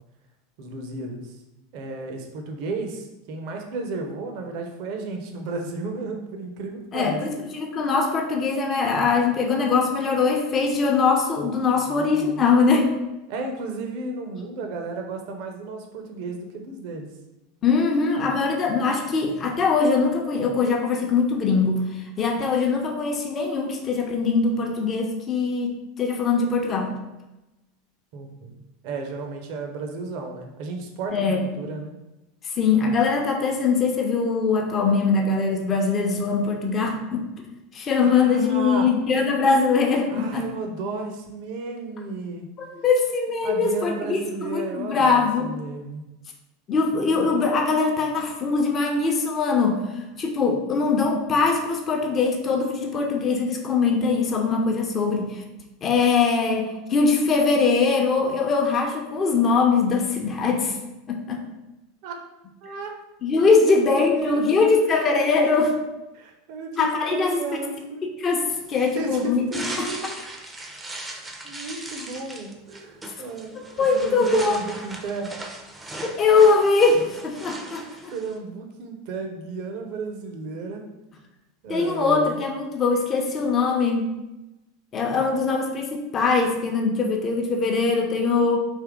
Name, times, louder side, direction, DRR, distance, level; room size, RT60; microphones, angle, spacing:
voice 1, 0.6-1.4 1.7-7.2 11.9-12.5 13.3-17.1 28.1-28.5 28.8-31.9 38.0-38.9 40.1-42.5 43.4-46.0 62.0-62.2 62.6-62.9 63.6-65.0 66.1-68.1 68.9-70.2 70.9-75.3 75.8-75.9 77.8-80.8 81.6-82.4, right 3 dB, 55° right, 3 dB, 0.7 m, -33 dB
voice 2, 6.9-7.3 7.6-12.9 17.6-26.9 31.1-31.5 32.6-37.3 37.7-40.4 42.6-45.5 46.7-55.4 55.8-60.8 61.1-61.4 63.2-65.8 66.8-67.4 68.2-69.9 73.8-74.6 76.0-78.1 81.7-84.1 84.9-88.6, left 4 dB, 35° left, 3 dB, 0.7 m, -22 dB
sound 1, 68.5-78.4, right 2 dB, 15° right, 0.6 m, -38 dB
3.6 x 2.8 x 3.6 m, 0.99 s
hypercardioid pair, 85°, 0 cm